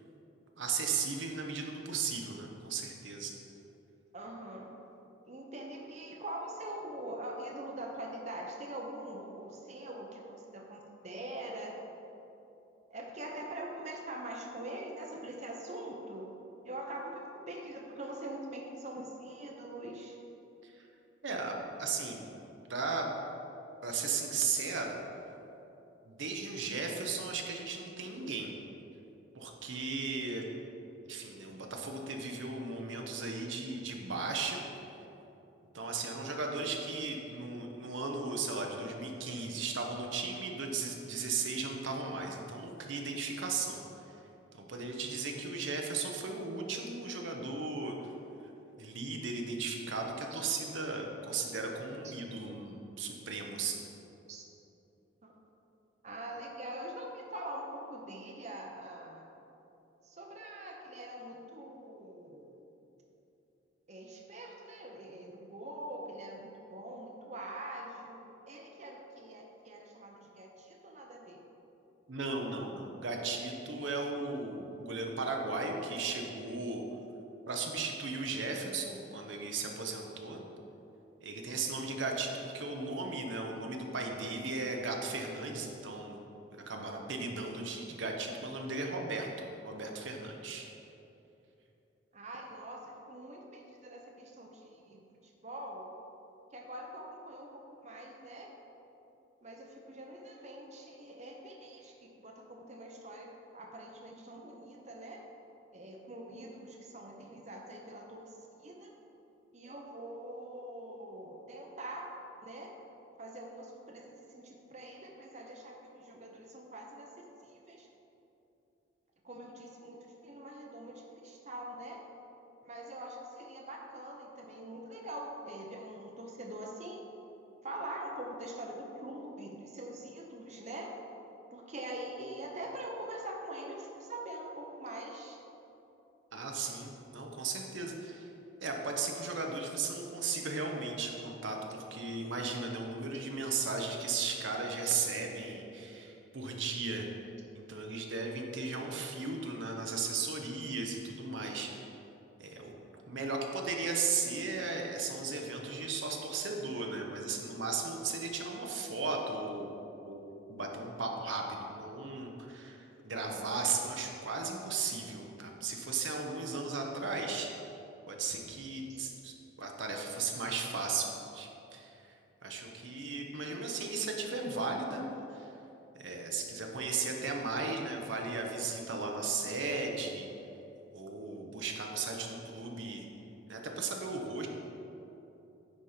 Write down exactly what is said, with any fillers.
acessível na medida do possível, né? Com certeza. Aham. Entendi. E qual o seu ah, ídolo da atualidade? Tem algum, o seu, que você considera? É porque até para eu conversar mais com ele, né, sobre esse assunto, eu acabo que eu fico perdida, porque eu não sei muito bem quem são os ídolos. É, assim, para para ser sincero, desde o Jefferson acho que a gente não tem ninguém, porque, enfim, né, o Botafogo teve, viveu momentos aí de, de baixa. Então, assim, eram jogadores que no, no ano, sei lá, de dois mil e quinze estavam no time, do dezesseis já não estavam mais. Então, não cria identificação. Então, eu poderia te dizer que o Jefferson foi o último jogador líder identificado que a torcida considera como um ídolo supremo, assim. Ah, legal. Eu já ouvi falar um pouco dele, a, a- sobre a, que ele era muito é, esperto, né? é, No gol, que ele era muito bom, muito ágil. Ele que era o que, é- que era chamado de gatito, nada a ver. Não, não, não. O Gatito é o goleiro paraguaio que chegou para substituir o Jefferson quando ele se aposentou. Ele tem esse nome de Gatito porque o nome, né, o nome do pai dele é Gato Fernandes, então acabaram apelidando de, de Gatito, mas o nome dele é Roberto, Roberto Fernandes. Ai, nossa, eu fico muito perdida nessa questão de futebol, que agora que eu acompanho um pouco mais, né? Mas eu fico genuinamente é, feliz que o Botafogo tem uma história aparentemente tão bonita, né? É, com ídolos que são eternizados aí pela torcida. E eu vou tentar, né, fazer alguma surpresa nesse sentido para ele, apesar de achar que os jogadores são quase inacessíveis. Como eu disse, muitos têm uma redoma de cristal, né? Mas eu acho que seria bacana e também muito legal é, ver um, um torcedor assim falar um pouco da história do clube, dos seus ídolos, né? Porque aí, até para eu conversar com ele, eu fico sabendo um pouco mais. Ah, sim, não, com certeza. É, pode ser que os jogadores você não consiga realmente contato, porque imagina, né, o número de mensagens que esses caras recebem por dia. Então eles devem ter já um filtro, né, nas assessorias e tudo mais. É, o melhor que poderia ser é, são os eventos de sócio-torcedor, né? Mas assim, no máximo seria tirar uma foto ou, ou bater um papo rápido. Não gravar, assim, eu acho quase impossível, tá? Se fosse há alguns anos atrás, pode ser que a tarefa fosse mais fácil. Acho que, mas mesmo assim, a iniciativa é válida. É, se quiser conhecer até mais, né, vale a visita lá na sede ou buscar no site do clube, né, até para saber o rosto.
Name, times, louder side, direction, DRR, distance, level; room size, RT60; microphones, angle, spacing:
voice 1, 0.6-3.3 20.6-20.7 21.2-22.2 22.7-23.1 23.8-25.0 26.1-28.5 29.3-30.5 31.1-34.6 35.7-44.0 44.5-47.9 48.8-53.9 72.1-76.8 77.5-80.4 81.2-86.2 86.5-90.7 136.3-138.3 138.6-147.1 147.5-151.9 152.4-152.7 153.1-159.7 160.0-160.2 160.5-167.5 168.1-172.0 172.4-175.1 175.3-175.5 175.9-180.3 180.9-183.1 183.5-184.5, right 4 dB, 85° right, 2 dB, 0.8 m, -36 dB
voice 2, 4.1-4.7 5.2-10.2 10.5-11.7 12.9-16.2 16.6-17.2 17.5-20.2 50.3-50.4 52.0-52.1 54.3-54.4 55.2-55.3 56.0-59.2 60.0-62.5 63.9-71.4 78.5-78.6 92.1-95.0 95.4-95.9 96.5-98.5 99.4-101.9 102.2-103.3 103.5-105.2 105.7-108.9 109.5-112.1 112.4-112.7 113.2-117.1 117.4-117.9 119.2-120.0 120.2-122.0 122.6-127.0 127.6-130.9 131.5-135.4 144.8-145.0 168.9-169.0, right 1 dB, 35° right, 0 dB, 0.8 m, -44 dB
9.9 x 4.2 x 5.0 m, 2.9 s
head